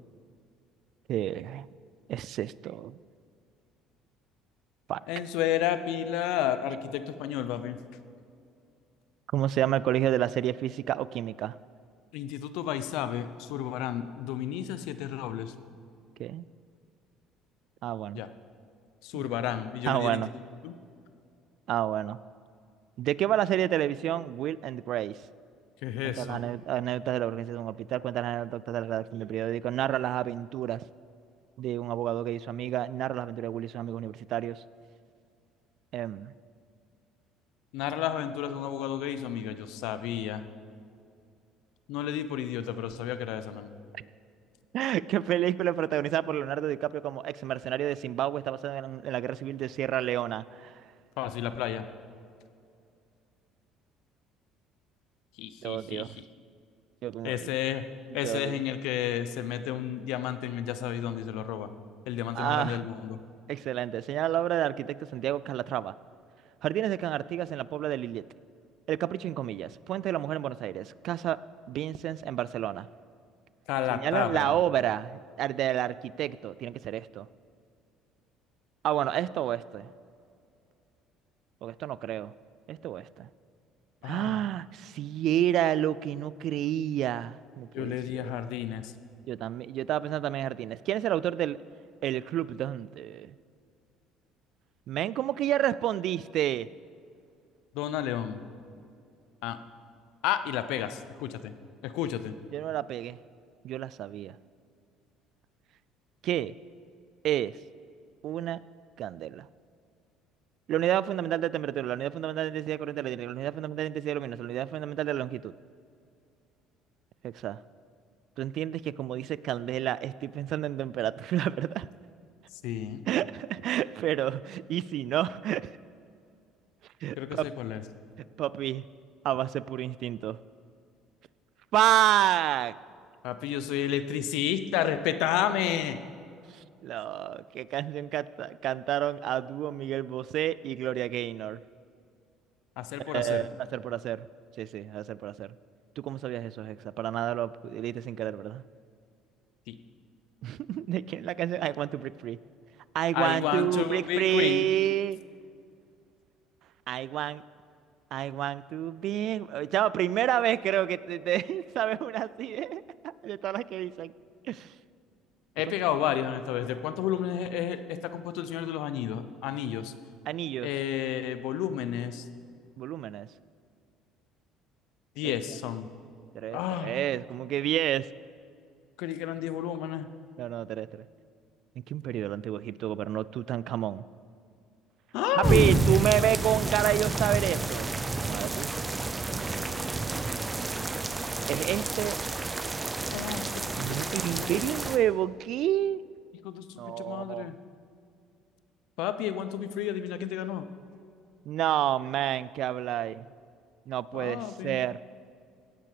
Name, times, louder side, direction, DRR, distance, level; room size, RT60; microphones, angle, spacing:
voice 1, 1.1-1.7 2.1-3.0 4.9-5.0 9.3-11.6 16.2-16.4 17.8-18.2 19.1-19.2 19.8-20.3 21.7-22.2 23.0-25.2 26.0-30.8 31.6-34.6 35.9-36.3 44.7-50.7 55.6-56.1 57.0-57.3 58.2-58.6 62.4-62.8 63.5-65.9 66.6-68.2 68.9-71.4 71.7-72.9 73.9-77.3 78.8-79.9 81.6-82.3 82.7-83.3 84.0-88.4 89.3-91.6 92.0-93.4 94.9-96.7 102.5-103.2 103.6-104.4 106.2-106.5 107.2-107.6 108.2-108.6 109.0-109.5 110.7-115.5 117.2-117.6 118.4-121.9 123.1-125.7 127.0-127.5 128.4-128.8 129.2-130.4 131.7-132.8 136.5-141.6 143.1-144.3 144.6-145.5 146.0-148.6 150.4-152.4 152.9-155.2 156.9-157.4 158.1-164.1 164.5-164.7 170.3-170.7 172.8-173.3 176.3-178.1 180.4-181.1 181.9-184.0 185.5-187.9 188.2-188.7 191.5-192.2 193.8-196.0 196.8-197.5 201.5-203.3 203.9-205.0, right 12 dB, 65° right, 19 dB, 0.3 m, -30 dB
voice 2, 5.1-7.8 12.1-15.5 18.1-18.3 19.0-20.3 20.6-20.7 25.8-26.4 37.7-40.4 41.9-43.7 51.2-51.9 55.4-56.3 57.2-57.8 58.1-61.7 62.1-63.2 73.7-74.6 84.0-84.4 87.7-88.9 97.7-98.4 99.4-99.6 100.2-101.5 101.8-102.3 122.5-123.0 127.2-127.8 133.2-136.0 142.8-143.5 149.7-149.8 153.1-154.6 165.6-169.9 170.6-172.3 175.2-175.9 176.5-177.0 179.0-180.1 185.1-185.9 193.1-194.7 196.4-197.6 199.0-200.6 204.1-204.8, left 11 dB, 80° left, 12 dB, 0.7 m, -31 dB
sound 1, 185.4-195.0, right 3 dB, 20° right, 0.7 m, -29 dB
17.0 x 9.1 x 5.0 m, 2.4 s
cardioid pair, 100°, 0 cm